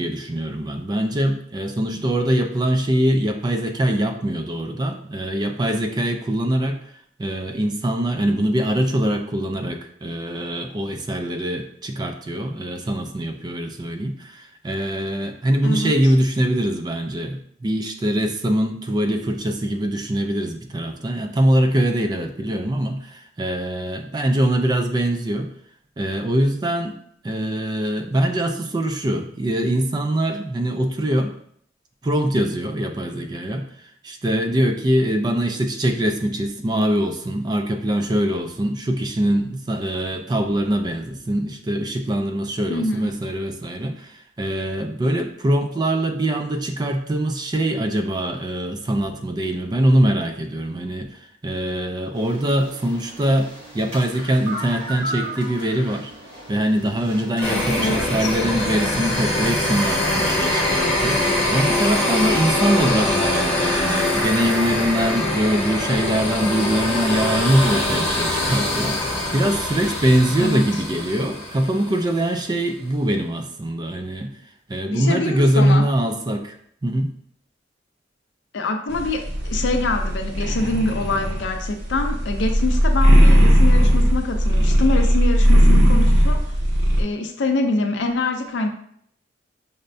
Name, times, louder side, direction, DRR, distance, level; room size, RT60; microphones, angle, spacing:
voice 1, 0.0-6.8 7.2-25.5 26.0-26.9 27.2-31.3 32.0-56.1 56.5-74.3 74.7-76.5 76.8-77.1, right 1 dB, 20° right, 5 dB, 0.3 m, -23 dB
voice 2, 15.6-15.9 42.7-43.1 57.8-58.3 70.4-70.6 74.9-75.9 78.5-86.6 87.0-88.7, left 2 dB, 70° left, 6 dB, 0.4 m, -25 dB
sound 1, 52.1-57.7, right 1 dB, 85° right, 1.1 m, -36 dB
sound 2, 57.4-72.2, left 1 dB, 10° left, 1.0 m, -23 dB
cat purr, 78.9-87.0, equal, 65° right, 0.7 m, -17 dB
5.3 x 2.1 x 2.5 m, 0.65 s
head